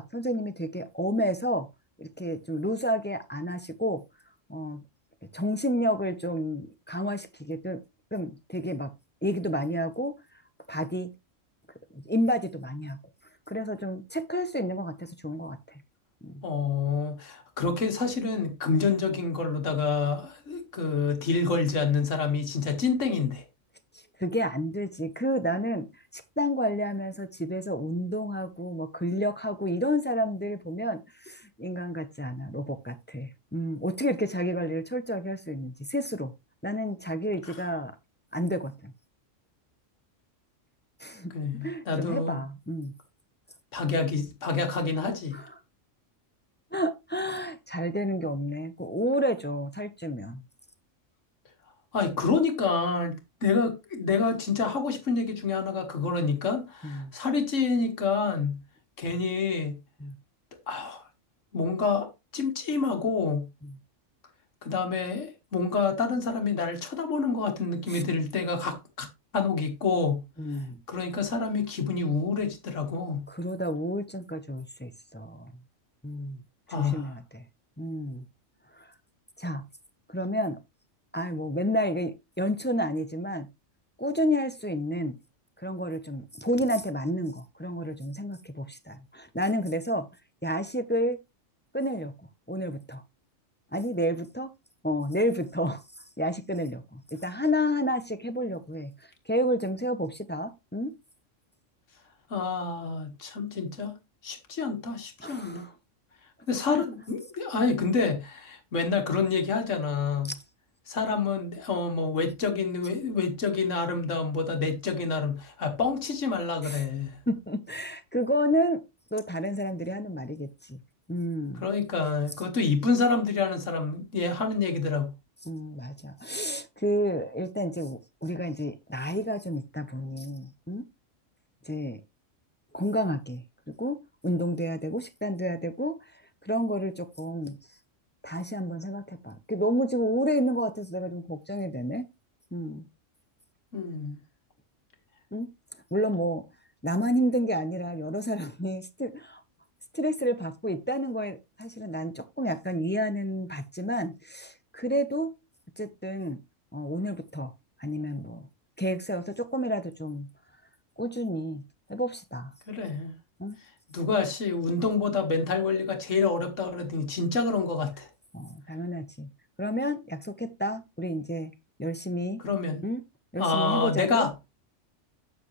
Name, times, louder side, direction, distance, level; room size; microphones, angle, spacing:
voice 1, 0.0-1.7 2.0-4.0 4.5-4.8 5.3-7.8 8.1-8.9 9.2-10.1 10.7-11.1 11.9-13.0 13.5-15.8 16.2-16.4 24.2-25.9 26.1-36.3 36.6-37.9 38.3-38.9 41.0-42.9 45.3-45.5 46.7-50.4 56.2-56.4 56.8-57.1 59.0-59.1 60.0-60.2 63.7-63.8 67.9-68.0 70.4-70.8 73.3-75.5 76.0-76.4 76.8-77.4 77.8-78.2 78.8-78.9 79.4-79.7 80.1-80.6 81.1-83.5 84.0-85.2 85.6-90.1 90.4-91.2 91.7-92.1 92.5-93.0 93.7-94.5 94.8-95.8 96.2-98.9 99.3-100.9 105.2-105.7 106.7-106.8 110.2-110.3 116.6-116.8 117.3-118.8 119.1-120.8 121.1-121.6 125.5-130.8 131.7-132.0 132.7-133.4 133.8-134.0 134.2-136.0 136.4-137.6 138.2-142.1 142.5-142.8 145.3-145.5 145.9-146.4 146.8-149.4 149.9-155.3 155.8-156.4 156.7-157.5 157.8-158.5 158.8-160.3 161.0-161.6 161.9-162.5 163.4-163.6 168.3-169.3 169.6-171.5 171.8-172.4 172.8-173.0 173.3-174.3, equal, 10° left, 0.7 m, -30 dB
voice 2, 16.4-23.4 41.3-42.4 43.7-45.4 51.9-58.6 59.0-59.8 60.7-61.0 61.5-63.5 64.6-69.1 69.3-70.2 70.9-73.3 76.7-77.1 102.3-104.0 104.2-105.7 106.5-110.3 110.9-117.1 121.6-125.1 143.7-144.2 162.7-163.1 163.9-168.1 172.4-172.8 173.4-174.3, left 4 dB, 70° left, 2.0 m, -28 dB
9.0 x 7.7 x 3.2 m
omnidirectional pair, 1.3 m